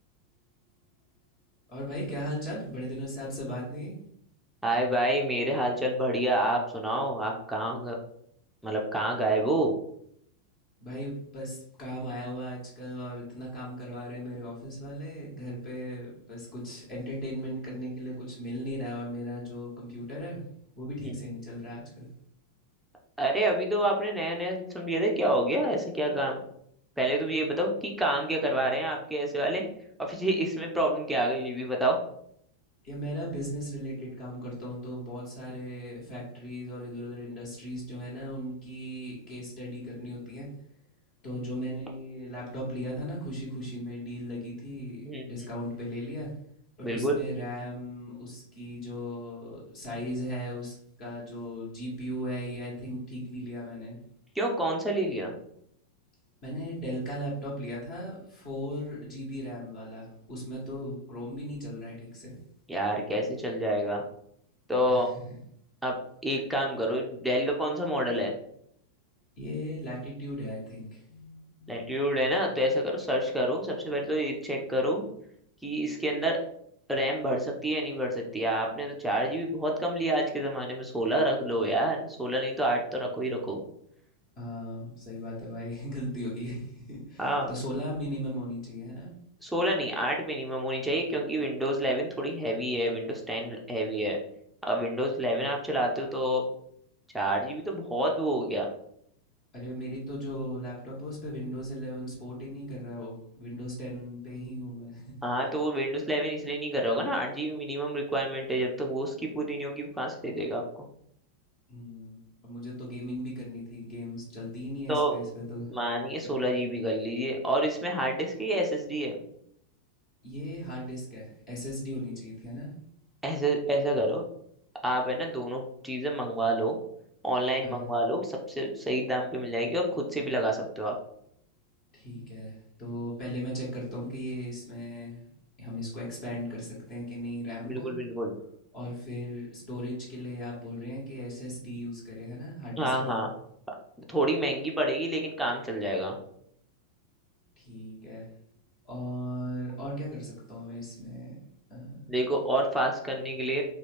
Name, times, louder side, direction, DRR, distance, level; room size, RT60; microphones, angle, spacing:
voice 1, 1.7-4.0 10.8-20.5 20.7-22.1 32.8-40.5 41.2-46.4 46.8-54.0 56.4-62.4 63.1-63.4 64.9-65.1 69.4-71.9 84.4-89.1 99.5-105.1 111.7-115.8 116.2-116.3 120.2-122.7 127.6-127.9 131.9-135.3 135.6-137.9 138.7-143.2 147.6-148.3 148.8-151.4 151.7-152.0, equal, 35° left, -5 dB, 1.4 m, -37 dB
voice 2, 4.6-8.0 8.6-9.7 21.0-21.1 23.2-26.4 27.0-29.7 30.0-32.0 45.1-45.5 46.8-47.2 54.4-55.4 62.7-64.0 64.7-65.1 65.8-66.0 66.2-68.3 71.7-75.1 75.6-76.4 76.9-83.6 87.2-87.5 89.4-94.2 94.6-96.4 97.1-98.7 105.2-110.6 114.9-115.2 115.7-119.2 123.2-124.2 124.8-126.8 127.2-131.0 137.6-138.3 142.8-143.3 144.1-146.2 152.1-153.6, right 1 dB, 5° right, -1 dB, 0.7 m, -28 dB
3.7 x 2.4 x 3.3 m, 0.69 s
figure-of-eight pair, 90°, 0 cm